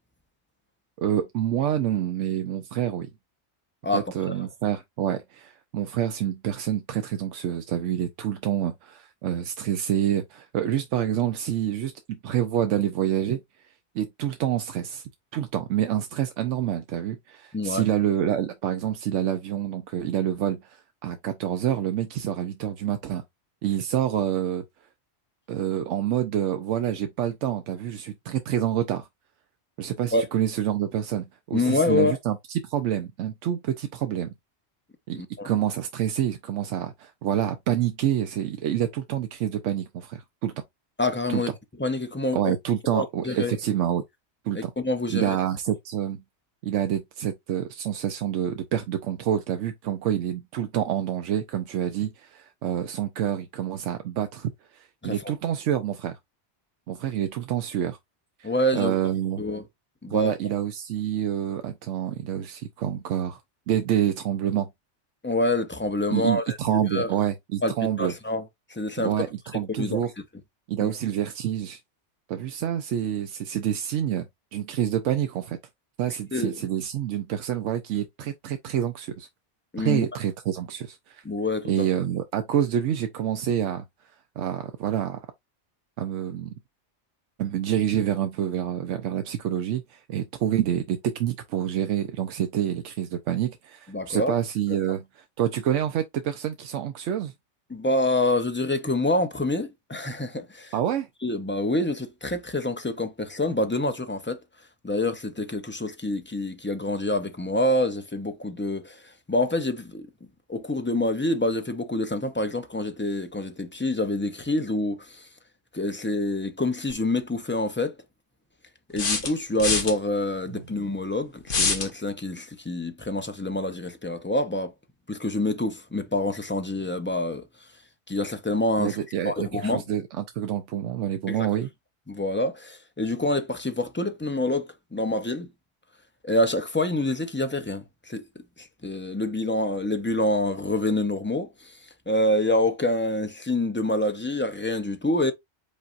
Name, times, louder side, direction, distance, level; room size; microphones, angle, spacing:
voice 1, 1.0-3.1 3.9-13.4 13.9-15.0 15.3-23.2 23.6-24.6 25.5-29.1 29.8-34.3 35.1-40.6 41.3-41.4 42.3-44.0 44.4-44.7 45.1-46.2 46.6-56.2 56.9-58.0 58.4-59.4 60.1-63.4 63.7-64.7 66.1-68.1 69.0-70.1 70.7-71.8 72.3-75.6 76.0-79.3 79.8-81.2 81.7-83.8 84.4-85.3 86.0-86.5 87.4-97.3 100.7-101.1 120.5-120.6 128.8-131.7, right 10 dB, 90° right, 1.0 m, -27 dB
voice 2, 17.5-17.8 30.1-30.3 31.5-32.2 35.1-35.5 41.0-41.5 41.8-42.5 42.9-43.6 44.5-45.4 55.0-55.3 58.4-58.9 59.4-59.6 60.0-60.4 65.2-66.6 66.9-67.1 67.6-67.7 68.0-68.4 68.7-69.1 69.5-70.0 70.8-70.9 76.1-76.5 79.7-80.1 81.3-81.9 93.9-94.4 97.7-100.7 101.2-104.4 104.8-109.0 109.3-110.1 110.5-115.3 115.7-117.9 118.9-124.7 125.1-127.4 128.1-129.0 129.2-129.8 131.3-131.5 132.1-135.5 136.2-138.2 138.6-141.8 142.1-145.3, left 1 dB, 20° left, 0.3 m, -26 dB
sound 1, 116.9-117.0 119.0-119.9 121.5-121.9, left 4 dB, 50° left, 1.3 m, -24 dB
5.3 x 4.2 x 2.4 m
omnidirectional pair, 1.2 m